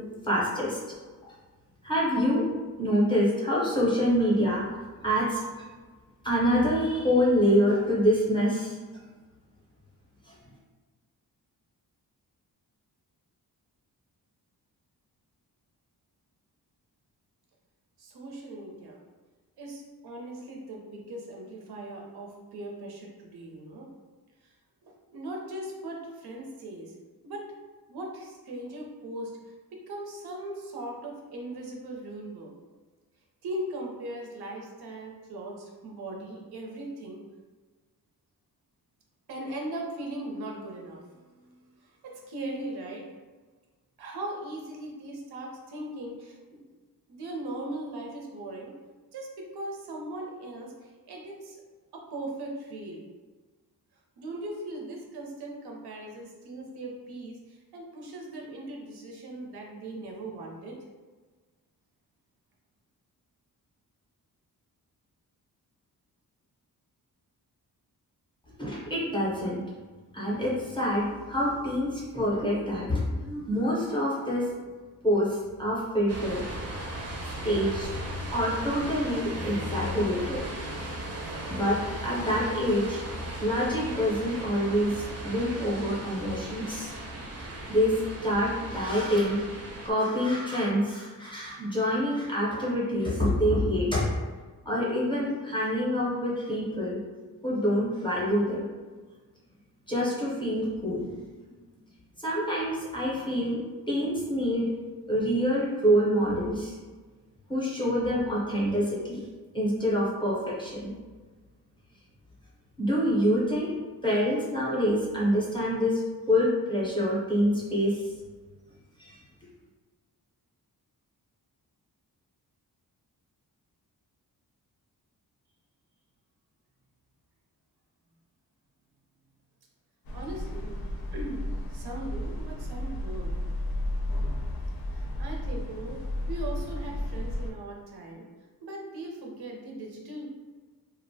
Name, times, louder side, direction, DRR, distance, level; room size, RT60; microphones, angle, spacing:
voice 1, 0.3-0.8 1.8-2.4 2.8-4.6 5.0-5.4 6.2-8.7 68.6-69.6 70.1-74.4 75.0-75.3 75.6-76.4 77.4-77.9 78.3-80.4 81.5-81.8 82.0-83.0 83.4-84.9 85.2-86.9 87.7-87.9 88.2-89.4 89.8-94.1 94.7-97.0 97.4-98.7 99.9-101.2 102.2-103.6 103.9-104.7 105.1-106.7 107.5-109.2 109.5-110.9 112.8-113.7 114.0-116.0 116.3-118.0 119.0-119.1, equal, 15° left, -6 dB, 0.5 m, -26 dB
voice 2, 18.0-19.0 19.6-23.9 24.9-26.9 27.2-27.5 27.9-32.5 33.4-37.2 39.3-41.5 41.8-43.1 44.0-46.6 47.1-48.7 49.1-51.6 51.9-53.0 54.2-60.8 130.1-130.7 131.1-133.3 134.9-136.0 136.3-138.2 138.6-140.3, right 1 dB, 85° right, -1 dB, 0.6 m, -39 dB
sound 1, 76.1-89.9, right 1 dB, 45° right, 0.4 m, -37 dB
sound 2, 130.0-137.5, left 1 dB, 65° left, 0.5 m, -33 dB
2.4 x 2.1 x 2.6 m, 1.4 s
wide cardioid pair, 150°, 37 cm